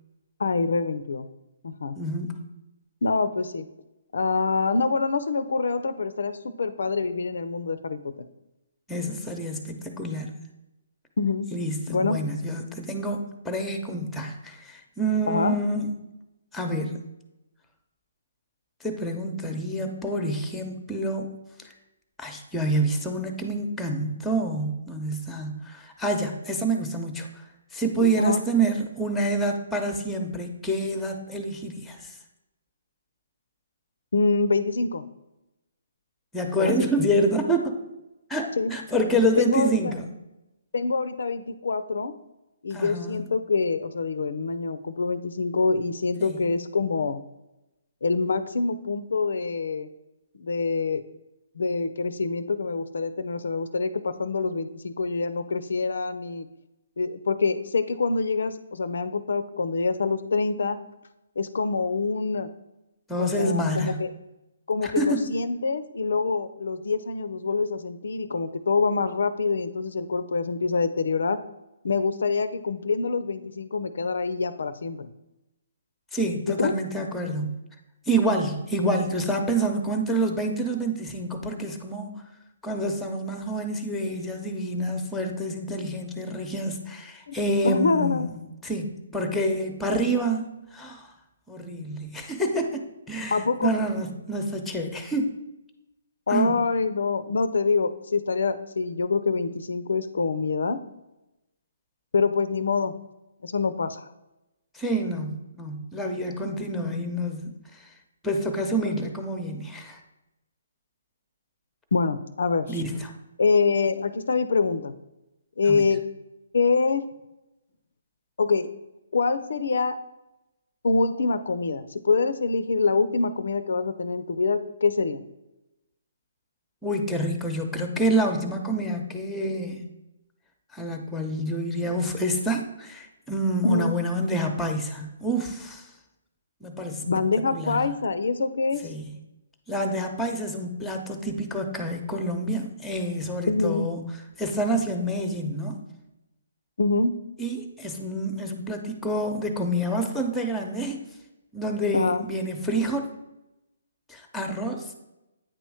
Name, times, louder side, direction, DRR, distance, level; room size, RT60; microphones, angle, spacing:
voice 1, 0.4-1.3 1.6-2.0 3.0-3.7 4.1-8.3 11.2-11.5 11.9-12.2 15.3-15.6 28.2-28.4 34.1-35.0 36.6-36.9 38.6-38.7 39.4-40.0 40.7-42.1 42.6-47.2 48.0-49.9 50.4-51.0 51.6-56.5 57.0-60.8 61.4-62.5 63.2-64.1 64.7-71.4 71.8-75.1 76.5-76.7 87.3-87.4 87.6-88.3 93.3-93.7 96.3-100.8 102.1-102.9 103.4-104.1 111.9-112.8 113.4-114.9 115.6-116.0 116.5-117.1 118.4-118.7 119.1-120.0 120.8-125.2 133.6-133.9 137.0-138.9 143.5-143.9 146.8-147.2 151.9-152.3, left 4 dB, 70° left, 13 dB, 0.4 m, -25 dB
voice 2, 2.0-2.4 8.9-10.5 11.5-15.9 16.5-17.0 18.8-21.3 22.2-27.3 27.7-32.1 36.3-37.7 38.3-40.0 42.7-43.2 46.2-46.4 63.1-64.0 64.8-65.2 76.1-77.6 78.1-82.1 82.6-88.3 88.6-91.1 91.5-92.8 93.1-95.3 96.3-96.6 104.7-107.5 108.2-110.0 112.7-113.1 115.7-115.8 126.8-129.8 130.7-135.9 136.6-137.0 137.5-137.8 138.8-139.1 139.7-144.0 144.4-145.8 147.4-151.0 151.5-153.1 154.1-154.8, right 1 dB, 5° left, 5 dB, 0.8 m, -27 dB
8.6 x 3.0 x 4.8 m, 0.96 s
hypercardioid pair, 145°, 0 cm